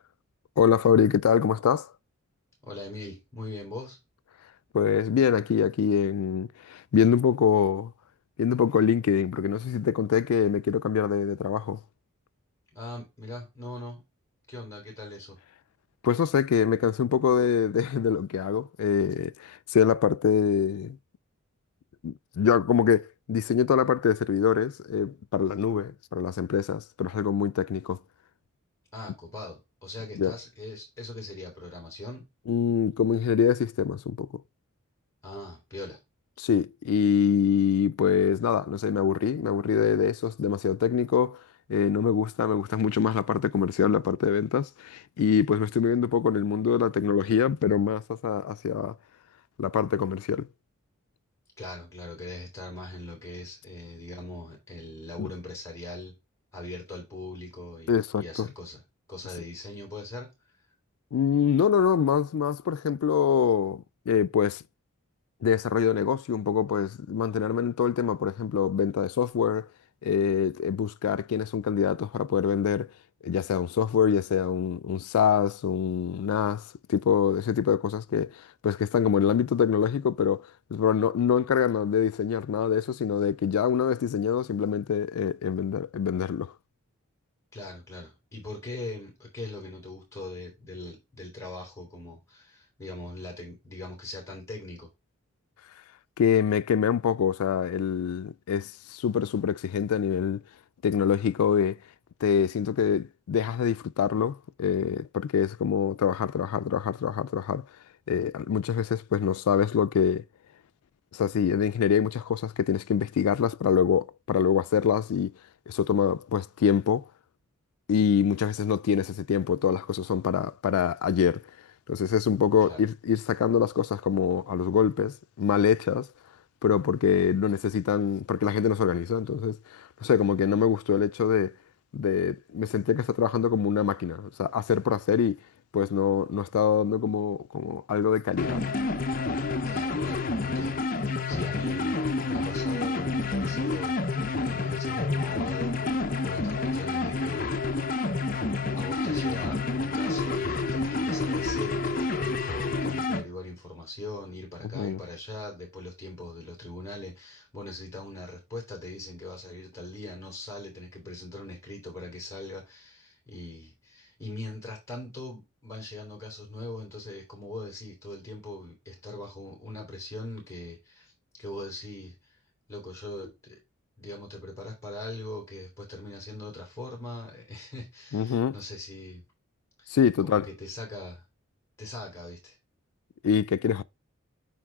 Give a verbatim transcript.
Hola Fabri, ¿qué tal? ¿Cómo estás? Hola Emil, muy bien, ¿vos? Pues bien, aquí, aquí en viendo un poco, viendo un poco LinkedIn, porque no sé si te conté que me quiero cambiar de, de trabajo. Ah, mirá, no, no. ¿Qué onda? ¿Qué tal eso? Pues no sé, que me cansé un poco de, de- de lo que hago. Eh, sé la parte, de- yo como que diseño toda la parte de servidores eh, para la nube, para las empresas, pero es algo muy técnico. Ah, copado. O sea que Ya. estás, es, ¿eso qué sería? ¿Programación? Mm, como ingeniería de sistemas un poco. Ah, piola. Sí, y pues nada, no sé, me aburrí, me aburrí de, de eso, es demasiado técnico, eh, no me gusta, me gusta mucho más la parte comercial, la parte de ventas, y pues me estoy moviendo un poco en el mundo de la tecnología, pero más hacia, hacia la parte comercial. Claro, claro, querés estar más en lo que es, eh, digamos, el laburo empresarial abierto al público y, y hacer Exacto. cosas. Cosas de Sí. diseño, ¿puede ser? Mm, No, no, no, más, más, por ejemplo, eh, pues de desarrollo de negocio, un poco pues mantenerme en todo el tema, por ejemplo, venta de software, eh, eh, buscar quiénes son candidatos para poder vender, eh, ya sea un software, ya sea un, un SaaS, un NAS, tipo, ese tipo de cosas que pues que están como en el ámbito tecnológico, pero, pues, pero no, no encargan de diseñar nada de eso, sino de que ya una vez diseñado simplemente eh, en vender, en venderlo. Claro, claro. ¿Y por qué, qué es lo que no te gustó de- del, del trabajo como, digamos, la tec- digamos que sea tan técnico? Que me quemé un poco, o sea, él es súper, súper exigente a nivel tecnológico y te siento que dejas de disfrutarlo eh, porque es como trabajar, trabajar, trabajar, trabajar, trabajar. Eh, muchas veces pues no sabes lo que, o sea, sí, en ingeniería hay muchas cosas que tienes que investigarlas para luego, para luego hacerlas y eso toma pues tiempo y muchas veces no tienes ese tiempo, todas las cosas son para, para ayer. Entonces es un poco Claro. ir, ir sacando las cosas como a los golpes, mal hechas, pero porque lo necesitan, porque la gente no se organiza. Entonces, no sé, como que no me gustó el hecho de, de me sentía que estaba trabajando como una máquina, o sea, hacer por hacer y pues no, no estaba dando como, como algo de calidad. Entiendo, entiendo. Sí, a mí me ha pasado algo muy parecido en la universidad que me he dado por estas cuestiones de que a vos te llega un caso y tenés que empezar de cero todo el tiempo, tenés que averiguar información, ir para acá y Ujú. para allá, después los tiempos de los tribunales, vos necesitas una respuesta, te dicen que va a salir tal día, no sale, tenés que presentar un escrito para que salga y, y mientras tanto van llegando casos nuevos, entonces como vos decís, todo el tiempo estar bajo una presión que que vos decís, loco, yo, te- digamos, te preparas para algo que después termina siendo de otra forma. Ujú. No sé si Sí, como que total. te saca, te saca, ¿viste? ¿Y qué quieres?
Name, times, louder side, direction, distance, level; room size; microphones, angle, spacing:
voice 1, 0.6-1.9 4.7-7.9 8.4-11.8 16.0-21.0 22.0-28.0 30.2-30.3 32.5-34.3 36.4-41.4 41.7-49.0 49.6-50.5 55.2-55.3 57.9-58.5 61.1-64.6 65.4-69.7 70.0-72.9 73.2-86.5 96.2-100.4 100.8-101.8 102.2-107.6 108.1-110.2 111.1-115.3 115.7-117.0 117.9-121.4 121.9-126.1 126.6-131.5 131.9-135.4 135.7-138.6 154.7-155.0 178.1-178.5 179.9-180.5 183.2-183.8, left 8 dB, 90° left, 0.4 m, -25 dB
voice 2, 2.6-4.0 12.7-14.0 14.5-15.4 28.9-32.3 35.2-36.0 51.6-56.1 56.5-58.8 59.1-60.3 87.5-94.9 122.6-122.8 139.7-148.1 148.8-172.4 172.7-173.6 174.0-179.2 179.8-181.2 181.8-182.6, left 2 dB, 15° left, 3.8 m, -41 dB
sound 1, 138.4-153.2, left 3 dB, 40° left, 0.6 m, -29 dB
9.3 x 4.2 x 3.6 m
head